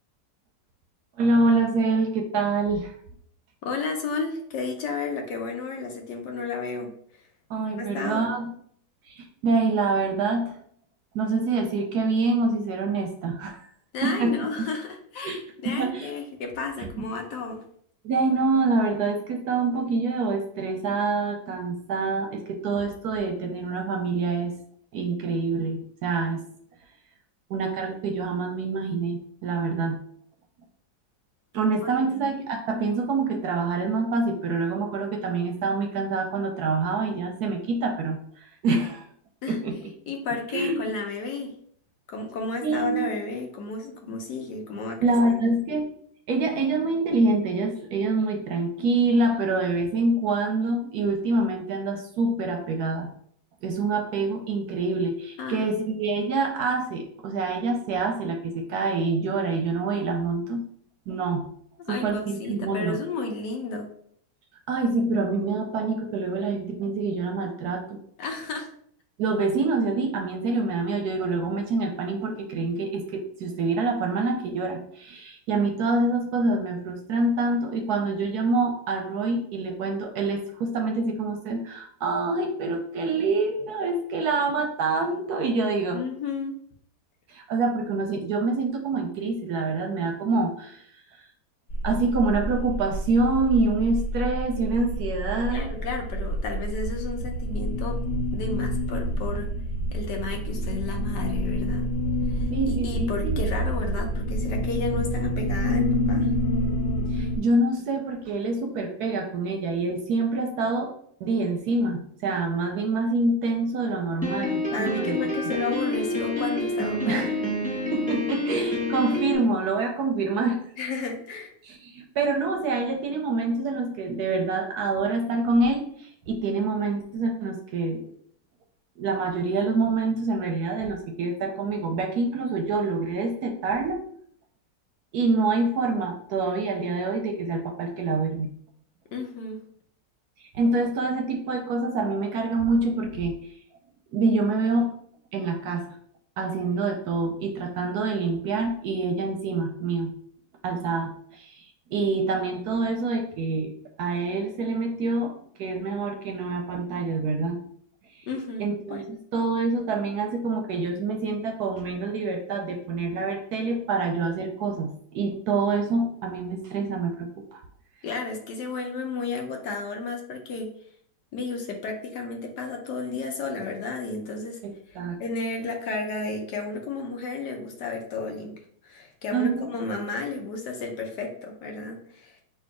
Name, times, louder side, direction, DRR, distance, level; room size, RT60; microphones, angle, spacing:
voice 1, 1.2-2.9 7.5-8.5 9.1-10.5 11.1-13.7 14.0-14.4 15.2-16.1 16.8-17.1 18.0-24.5 24.9-26.4 27.5-30.0 31.5-38.2 38.6-39.1 39.5-39.8 40.5-40.8 42.6-43.1 45.0-45.9 46.3-53.1 53.6-60.6 61.1-61.5 61.9-63.0 64.7-68.0 69.2-86.0 87.3-90.8 91.8-95.7 102.5-103.5 107.1-110.9 111.2-115.2 117.1-117.4 117.9-120.6 121.6-128.0 129.0-134.0 135.1-138.5 140.5-143.4 144.1-144.9 145.3-145.9 146.4-150.1 150.6-151.6 151.9-153.7 154.0-155.3 155.6-157.6 158.6-167.6 174.6-175.2 179.3-179.7, right 3 dB, 70° right, 3 dB, 1.0 m, -26 dB
voice 2, 3.6-6.9 7.8-8.3 13.9-17.6 31.8-32.3 39.4-39.6 40.1-41.5 42.1-45.4 55.4-55.7 61.8-63.9 68.2-68.7 85.9-86.5 95.5-98.0 98.3-99.5 99.9-101.9 102.3-106.3 114.7-117.2 120.8-121.5 139.1-139.6 158.3-158.6 158.9-159.0 168.0-170.7 171.3-174.6 174.9-178.5 178.8-182.3, left 4 dB, 70° left, 2 dB, 1.3 m, -32 dB
sound 1, 91.7-107.4, equal, 90° left, 1.6 m, -28 dB
Piano, 114.2-119.4, left 1 dB, 5° right, 0.6 m, -28 dB
3.4 x 2.7 x 4.5 m, 0.62 s
omnidirectional pair, 1.9 m